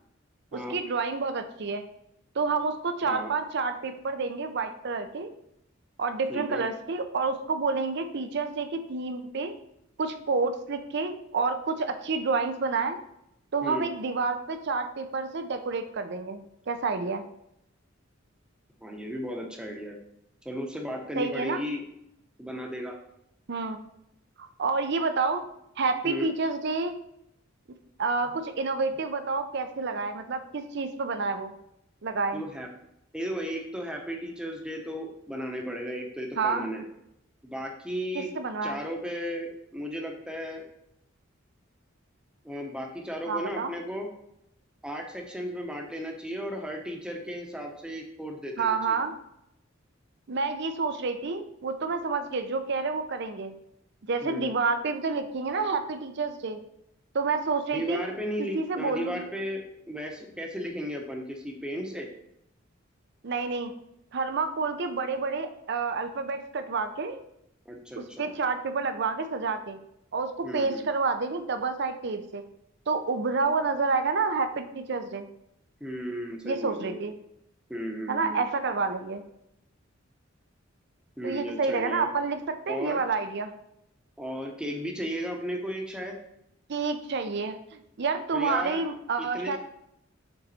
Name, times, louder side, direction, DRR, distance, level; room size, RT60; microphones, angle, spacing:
voice 1, 0.5-1.8 2.3-5.3 6.0-9.5 10.0-13.0 13.5-17.2 21.2-21.6 23.5-23.8 24.4-25.4 25.8-27.0 28.0-31.5 32.0-32.4 36.4-36.7 38.1-38.8 43.3-43.7 48.6-49.1 50.3-53.5 54.0-56.6 57.1-58.0 58.4-59.2 63.2-63.7 64.1-67.2 68.0-69.8 70.1-72.4 72.9-75.3 76.4-77.1 78.1-79.2 81.2-83.5 86.7-89.6, right 4 dB, 55° right, 8 dB, 0.6 m, -29 dB
voice 2, 6.3-6.6 13.6-13.9 18.8-20.0 20.4-21.8 22.4-23.0 26.0-26.3 32.3-32.7 33.1-36.8 37.4-38.3 38.6-40.6 42.4-44.1 44.8-49.0 54.2-54.5 57.7-59.6 59.9-62.1 67.7-68.3 70.4-70.9 75.8-77.0 77.7-78.4 81.2-82.1 82.7-83.0 84.2-86.2 88.3-88.8 89.2-89.6, equal, 5° right, 1 dB, 0.9 m, -35 dB
6.8 x 4.0 x 4.2 m, 0.79 s
head